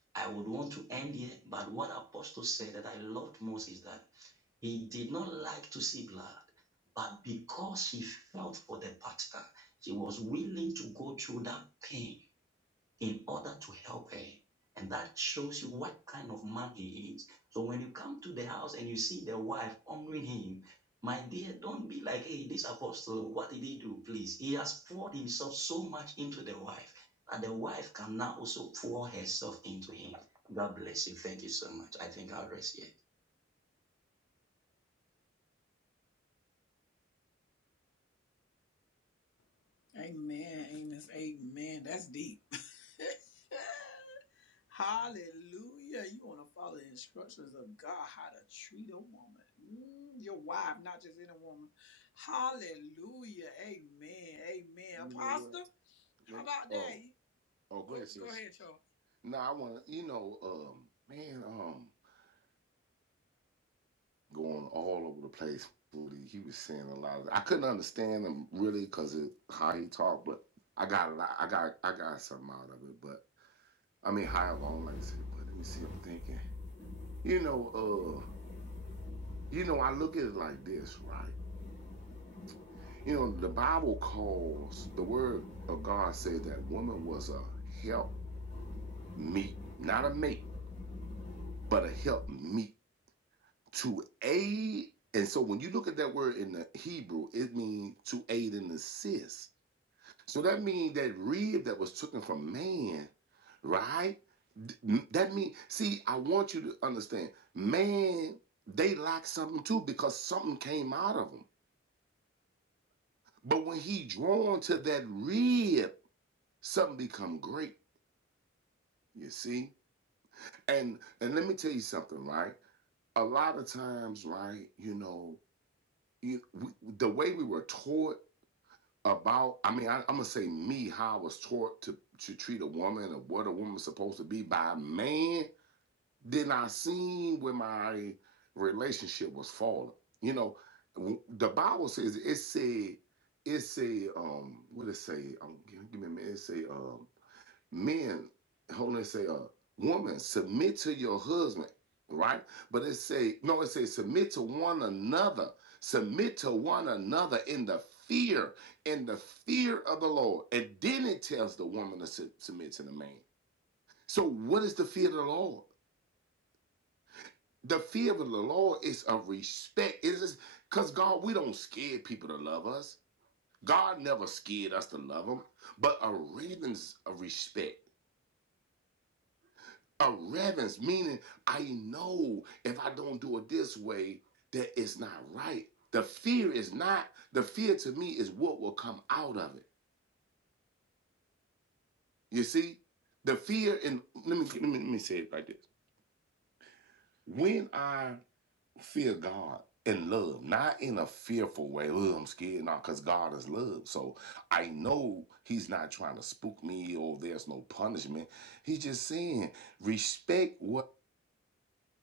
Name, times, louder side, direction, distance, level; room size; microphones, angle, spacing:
voice 1, 0.1-4.3 4.6-6.4 7.0-12.3 13.0-14.4 14.8-20.8 21.0-32.9, right 2 dB, 15° right, 0.8 m, -41 dB
voice 2, 39.9-57.1 57.9-58.8, left 5 dB, 70° left, 0.4 m, -43 dB
voice 3, 55.0-55.5 56.3-56.5 56.7-56.9 57.7-58.4 59.2-60.8 61.1-61.9 64.3-70.4 70.8-73.2 74.0-76.4 77.2-78.3 79.5-81.3 82.8-88.1 89.2-89.5 89.8-90.4 91.7-92.7 93.7-94.9 95.1-99.5 100.0-103.1 103.5-104.2 104.6-108.4 108.7-111.4 113.4-115.9 116.6-117.7 119.2-119.7 120.3-122.5 123.2-125.4 126.2-128.2 129.0-135.5 136.2-138.1 138.6-139.9 140.2-143.0 143.5-147.1 147.3-147.4 147.7-148.3 148.7-149.5 149.8-151.7 152.1-163.2 164.1-165.6 167.1-167.3 167.6-172.9 173.6-177.7 179.6-184.2 184.5-185.6 185.9-189.6 192.3-192.8 193.2-195.6 196.6-196.7 197.3-198.2 198.8-210.8, right 5 dB, 50° right, 0.3 m, -34 dB
sound 1, 74.2-92.3, left 2 dB, 30° left, 1.5 m, -43 dB
3.2 x 2.9 x 2.4 m
head